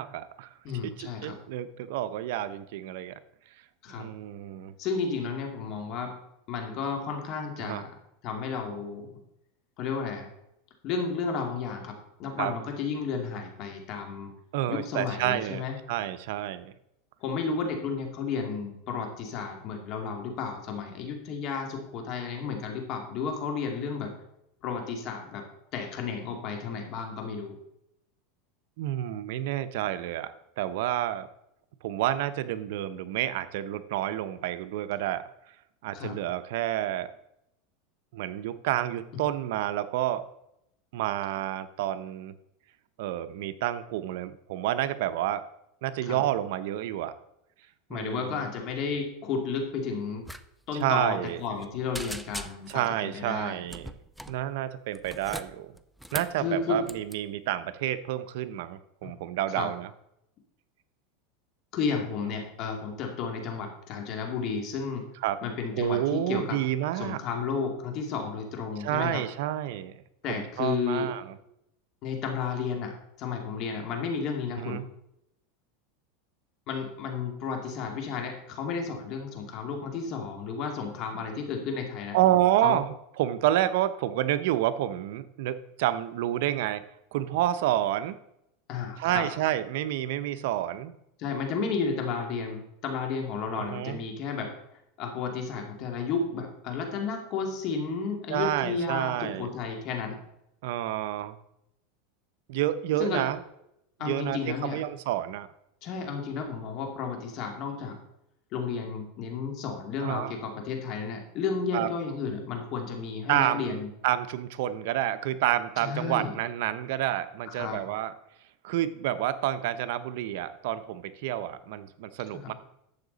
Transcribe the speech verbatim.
อ่ะใช่ครับนึกนึกออกว่ายาวจริงๆอะไรอย่างเงี้ยครับซึ่งจริงๆแล้วเนี่ยผมมองว่ามันก็ค่อนข้างจะทำให้เราเขาเรียกว่าอะไรเรื่องเรื่องราวบางอย่างครับนับวันมันก็จะยิ่งเลือนหายไปตามยุคสมัยใช่ไหมใช่ๆผมไม่รู้ว่าเด็กรุ่นนี้เขาเรียนประวัติศาสตร์เหมือนเราๆหรือเปล่าสมัยอยุธยาสุโขทัยอะไรเหมือนกันหรือเปล่าหรือว่าเขาเรียนเรื่องแบบประวัติศาสตร์แบบแตกแขนงออกไปทางไหนบ้างก็ไม่รู้อืมไม่แน่ใจเลยอะแต่ว่าผมว่าน่าจะเดิมๆหรือไม่อาจจะลดน้อยลงไปก็ด้วยก็ได้อาจจะเหลือแค่เหมือนยุคกลางยุคต้นมาแล้วก็มาตอนเอ่อมีตั้งกรุงเลยผมว่าน่าจะแบบว่าน่าจะย่อลงมาเยอะอยู่อะหมายถึงว่าก็อาจจะไม่ได้ขุดลึกไปถึงต้นตอแต่ก่อนที่เราเรียนกันใช่ๆน่าน่าจะเป็นไปได้อยู่น่าจะแบบว่ามีมีมีต่างประเทศเพิ่มขึ้นมั้งผมผมเดาๆนะคืออย่างผมเนี่ยเอ่อผมเติบโตในจังหวัดกาญจนบุรีซึ่งมันเป็นจังหวัดที่เกี่ยวกับสงครามโลกครั้งที่สองโดยตรงใช่ไหมครับใช่แต่คือในตำราเรียนอะสมัยผมเรียนอะมันไม่มีเรื่องนี้นะคุณมันมันประวัติศาสตร์วิชาเนี้ยเขาไม่ได้สอนเรื่องสงครามโลกครั้งที่สองหรือว่าสงครามอะไรที่เกิดขึ้นในไทยนะอ๋อผมตอนแรกก็ผมก็นึกอยู่ว่าผมนึกจำรู้ได้ไงคุณพ่อสอนใช่ๆไม่มีไม่มีสอนใช่มันจะไม่มีอยู่ในตำราเรียนตำราเรียนของเราๆเนี่ยมันจะมีแค่แบบอ่าประวัติศาสตร์ของแต่ละยุคแบบอ่ารัตนโกสินทร์อยุธยาสุโขทัยแค่นั้นเออเยอะเยอะนะเยอะนะที่เขาไม่ยอมสอนอะใช่เอาจริงๆแล้วผมมองว่าประวัติศาสตร์นอกจากโรงเรียนเน้นสอนเรื่องราวเกี่ยวกับประเทศไทยแล้วเนี่ยเรื่องแยกย่อยอย่างอื่นอะมันควรจะมีให้นักเรียนตามชุมชนก็ได้คือตามตามจังหวัดนั้นๆก็ได้มันจะแบบว่าคือแบบว่าตอนกาญจนบุรีอะตอนผมไปเที่ยวอะมันมันสนุกมาก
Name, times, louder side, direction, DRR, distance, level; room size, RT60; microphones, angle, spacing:
voice 1, 0.0-0.5 0.8-3.1 3.9-4.7 7.6-7.8 12.4-12.5 14.5-16.7 28.8-31.3 31.8-35.2 35.8-37.1 38.1-40.2 40.9-42.3 43.0-45.4 45.8-47.1 47.9-48.4 50.8-51.4 52.7-53.9 54.3-55.7 56.1-59.9 65.2-65.4 65.8-67.2 68.8-69.9 70.3-71.3 74.6-74.8 82.1-86.8 87.1-88.2 89.0-90.9 93.6-94.0 98.3-99.5 100.6-101.4 102.5-103.4 104.0-105.5 110.0-110.3 111.7-111.9 113.3-118.1 118.6-122.5, right 13 dB, 70° right, 12 dB, 0.7 m, -29 dB
voice 2, 0.6-1.4 3.8-4.1 4.8-6.2 6.5-7.9 8.2-9.1 9.8-10.3 10.8-14.3 14.7-15.8 17.2-24.2 24.6-25.5 25.7-27.6 35.9-36.2 46.0-46.2 47.9-50.3 50.7-53.6 56.4-56.8 59.5-59.7 61.7-65.0 65.4-66.6 66.9-69.2 70.2-71.1 72.0-74.8 76.7-82.2 82.6-82.8 88.7-89.3 91.2-94.6 95.0-100.2 103.0-103.3 104.0-104.8 105.8-108.0 108.5-113.9 115.8-116.3 117.5-117.8 122.3-122.5, left 5 dB, 45° left, 3 dB, 2.4 m, -32 dB
sound 1, 50.2-50.4 50.7-50.8 51.3-51.6 51.9-52.8 53.7-54.4 54.9-56.4 56.8-57.1, equal, ahead, 0.5 m, -40 dB
12.0 x 7.4 x 4.0 m, 0.81 s
supercardioid pair, 140°, 0 cm